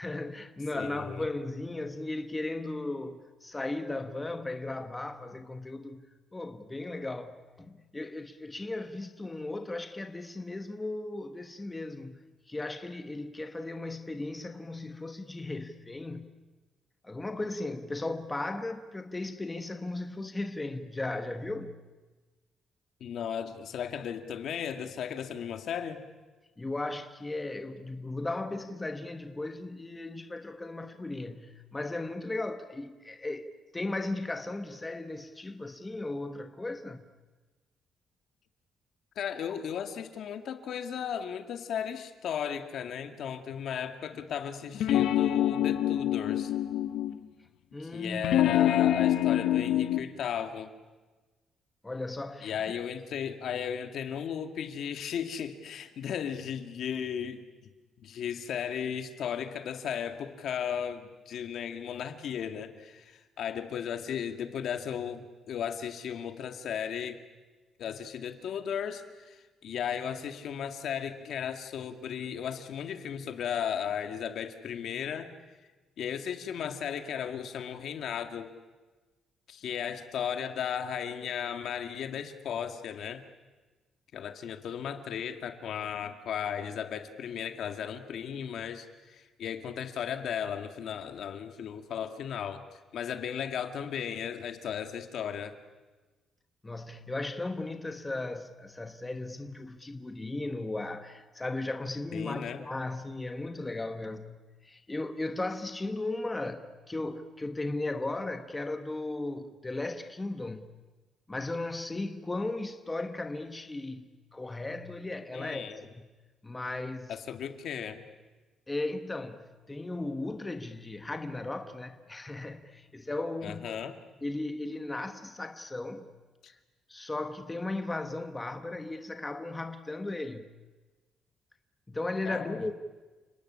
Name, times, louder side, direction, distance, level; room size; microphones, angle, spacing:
voice 1, 0.0-6.0 6.3-16.3 17.0-21.8 26.6-33.5 33.7-37.1 47.7-48.7 51.8-52.6 96.6-110.7 111.3-116.0 116.4-117.2 118.7-123.8 124.2-126.1 126.5-126.6 126.9-130.5 131.9-132.7, left 2 dB, 15° left, 1.2 m, -36 dB
voice 2, 0.7-1.2 23.0-26.0 39.2-46.5 47.9-50.7 52.4-57.4 58.0-67.2 67.8-75.3 76.0-78.5 79.5-83.2 84.1-95.6 102.1-102.7 115.3-115.8 117.1-118.1 123.4-124.0 126.4-126.5 132.2-132.7, left 8 dB, 60° left, 2.0 m, -35 dB
sound 1, 44.8-47.2 48.2-50.0, left 12 dB, 80° left, 1.1 m, -26 dB
29.5 x 18.5 x 10.0 m
cardioid pair, 145°, 0 cm